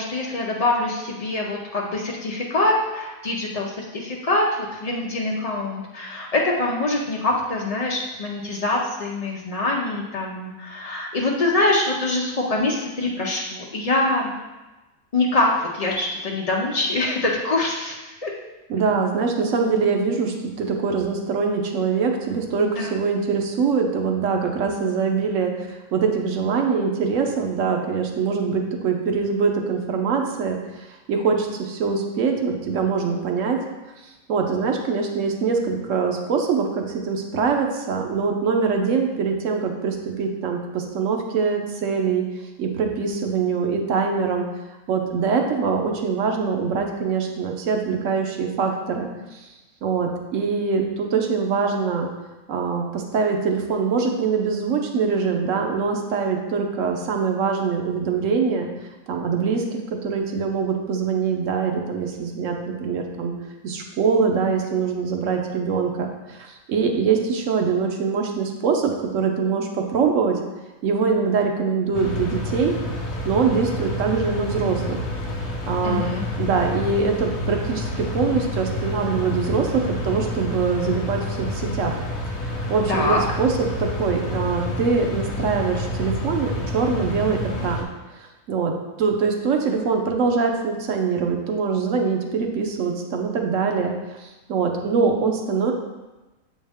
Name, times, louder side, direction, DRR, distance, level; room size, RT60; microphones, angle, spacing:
voice 1, 0.0-14.3 15.1-18.3 22.7-22.9 75.8-76.3 82.9-83.2, left 2 dB, 80° left, -2 dB, 0.3 m, -24 dB
voice 2, 18.7-33.6 34.3-42.2 42.6-44.5 44.9-49.5 49.8-52.1 52.5-58.7 59.1-63.3 63.6-70.4 70.8-72.7 73.2-75.0 75.7-76.1 76.4-82.0 82.4-87.9 88.2-88.7 89.0-93.9 94.2-95.7, right 5 dB, 60° right, 3 dB, 1.1 m, -23 dB
sound 1, 71.9-87.8, left 1 dB, 50° left, 1.2 m, -29 dB
7.2 x 4.4 x 3.5 m, 1.1 s
omnidirectional pair, 1.6 m